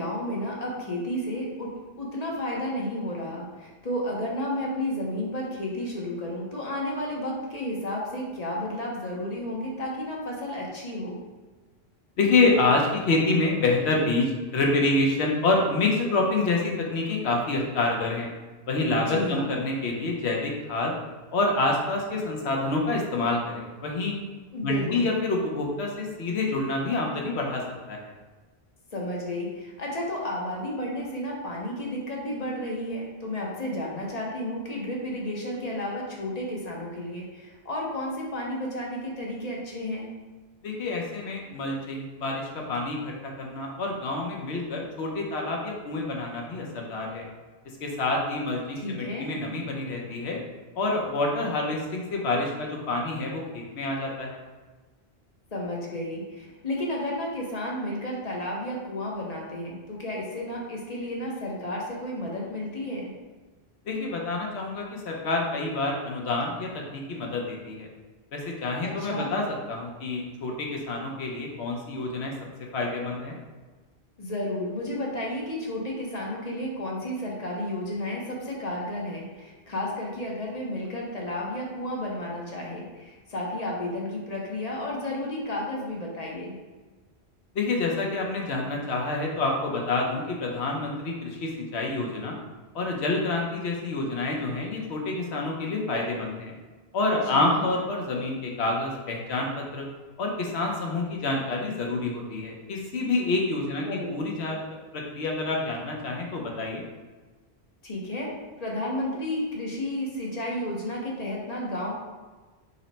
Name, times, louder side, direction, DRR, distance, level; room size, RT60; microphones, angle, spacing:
voice 1, 0.0-1.7 2.0-11.2 19.1-19.5 24.5-25.1 28.9-40.1 48.8-49.3 55.5-63.1 68.8-69.3 74.2-86.6 97.3-97.7 103.8-104.1 107.8-108.3 108.6-111.9, left 1 dB, 40° left, -3 dB, 0.8 m, -32 dB
voice 2, 12.2-18.3 18.7-20.9 21.3-24.2 24.6-27.6 27.9-28.0 40.6-47.2 47.8-50.4 50.7-54.4 63.9-67.9 68.3-72.3 72.7-73.4 87.5-92.4 92.7-96.5 96.9-99.8 100.2-104.6 104.9-106.9, left 2 dB, 80° left, 0 dB, 1.0 m, -27 dB
4.1 x 2.1 x 3.9 m, 1.3 s
omnidirectional pair, 1.1 m